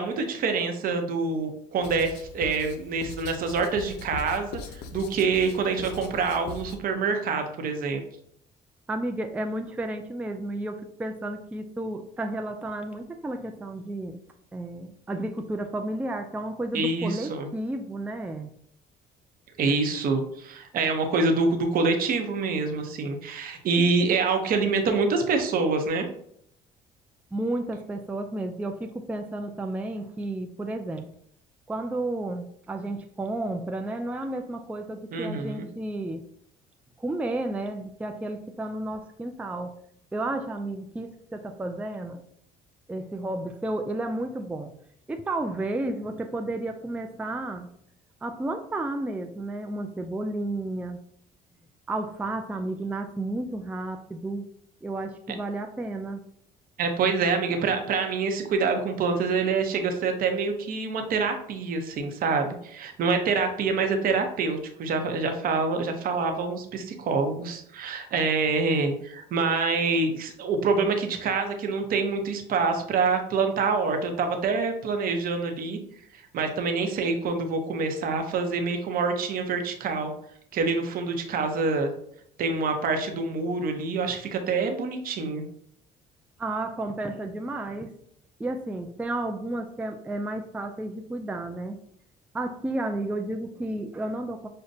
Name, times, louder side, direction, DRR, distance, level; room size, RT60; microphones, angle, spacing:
voice 1, 0.0-8.0 16.7-17.5 19.6-26.1 35.1-35.7 56.8-75.8 76.1-80.1 80.5-81.9 82.4-85.4, right 4 dB, 60° right, 5 dB, 0.8 m, -26 dB
Writing, 1.8-6.8, left 4 dB, 90° left, 0.5 m, -41 dB
voice 2, 8.9-14.2 14.5-18.5 27.3-31.1 31.7-36.2 37.0-39.8 40.1-42.2 42.9-44.8 45.1-47.7 48.2-51.0 51.9-54.5 54.8-56.2 86.4-88.0 88.4-91.8 92.3-94.5, right 2 dB, 10° right, 5 dB, 0.3 m, -32 dB
6.4 x 2.2 x 2.7 m, 0.67 s
cardioid pair, 110°, 17 cm